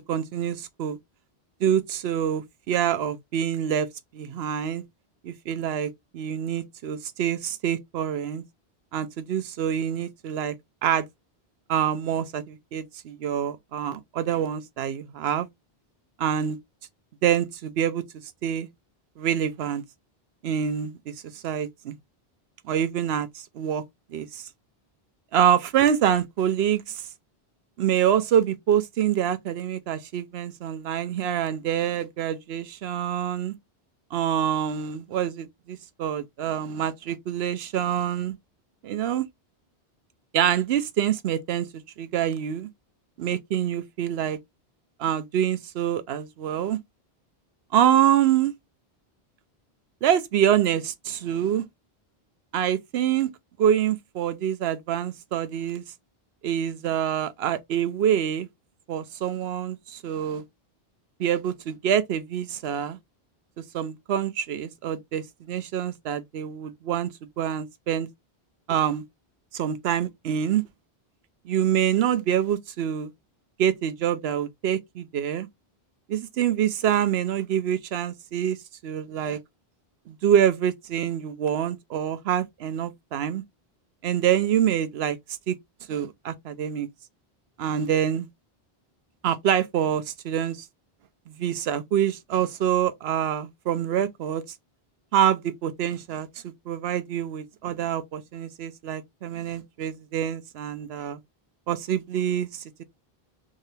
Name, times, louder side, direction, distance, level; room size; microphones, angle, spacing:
voice 1, 0.1-1.0 1.6-3.9 4.1-4.8 5.2-8.4 8.9-10.5 10.8-11.0 11.7-15.5 16.2-16.6 17.2-18.0 18.4-18.7 19.2-19.8 20.4-21.1 21.4-22.0 22.7-23.3 23.5-23.8 24.1-24.5 25.3-27.0 27.8-33.6 34.1-38.4 38.8-39.3 40.3-41.7 42.0-42.7 43.2-44.4 45.0-46.8 47.7-48.5 50.0-51.6 52.5-53.3 53.6-55.8 56.4-58.5 58.9-60.4 61.2-63.0 63.7-67.1 67.4-68.1 68.7-69.0 69.5-70.6 71.4-73.1 73.6-75.5 76.1-78.6 78.8-79.4 80.1-83.4 84.0-85.2 85.5-85.6 85.9-86.9 87.6-88.3 89.2-90.7 91.3-94.4 95.1-101.2 101.7-102.8, right 9 dB, 80° right, 0.9 m, -26 dB
3.7 x 2.7 x 3.3 m
omnidirectional pair, 1.1 m